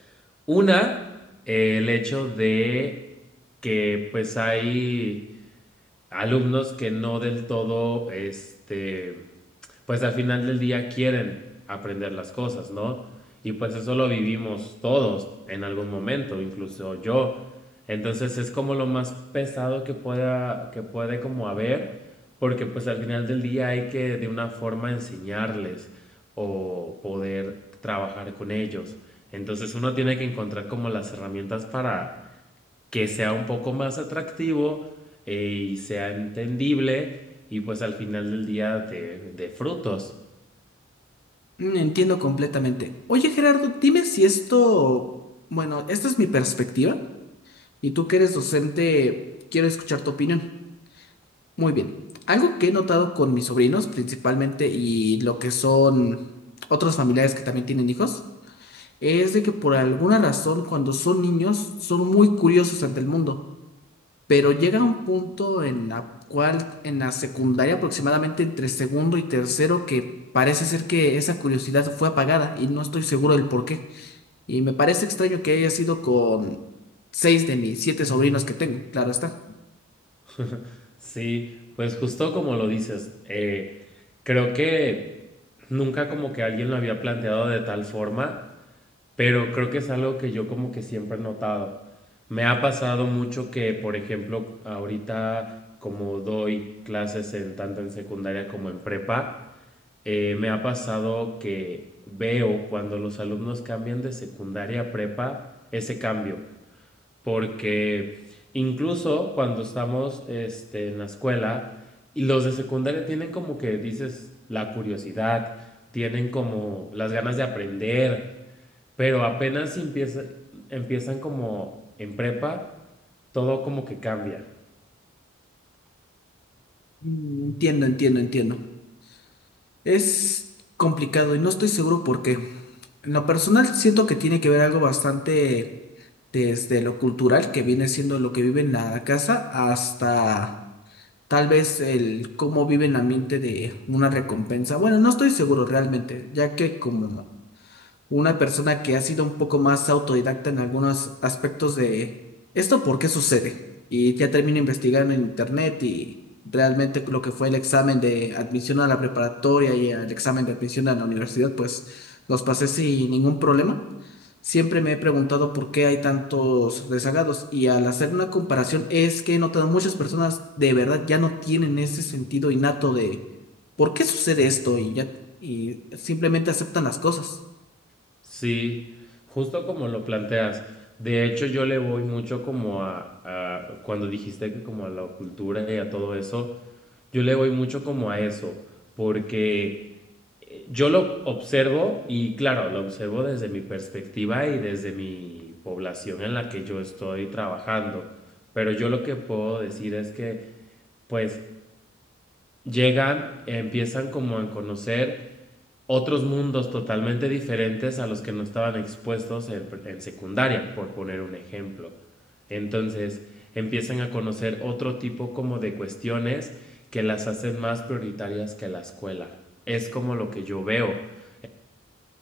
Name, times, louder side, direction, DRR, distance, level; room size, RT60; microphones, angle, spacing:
voice 1, 0.5-1.0 1.5-3.0 3.6-5.2 6.1-9.3 9.9-11.4 11.7-13.0 13.4-17.3 17.9-21.9 22.4-25.8 26.4-27.5 27.8-28.9 29.3-32.1 32.9-34.8 35.3-37.1 37.5-40.1 80.3-80.7 81.0-81.4 81.8-83.7 84.3-85.0 85.7-88.3 89.2-91.7 92.3-95.5 95.8-99.3 100.0-101.8 102.1-105.4 105.7-106.4 107.2-108.1 108.5-111.6 112.1-114.2 114.5-115.4 115.9-118.2 119.0-120.3 120.5-121.7 122.0-122.6 123.3-124.4 178.3-178.8 179.3-180.6 181.0-186.5 187.1-188.5 189.0-189.7 190.5-198.0 198.5-200.4 201.1-201.4 202.6-205.2 205.9-211.9 212.5-213.2 213.5-216.5 216.9-219.3 219.7-221.0, equal, 5° left, 3 dB, 1.2 m, -26 dB
voice 2, 41.6-45.0 45.5-47.0 47.8-49.2 49.5-50.4 51.6-51.9 52.3-56.2 56.7-58.2 58.7-63.4 64.3-66.0 66.3-70.0 70.3-74.1 74.5-76.6 77.1-79.3 127.0-128.6 129.8-130.4 130.8-132.5 133.0-135.7 136.3-140.5 141.3-147.2 148.1-152.1 152.5-153.5 153.9-156.1 156.5-163.7 164.5-173.2 173.8-175.1 175.4-175.8 176.0-177.3, left 2 dB, 50° left, 9 dB, 0.8 m, -22 dB
22.5 x 10.5 x 3.5 m, 0.99 s
head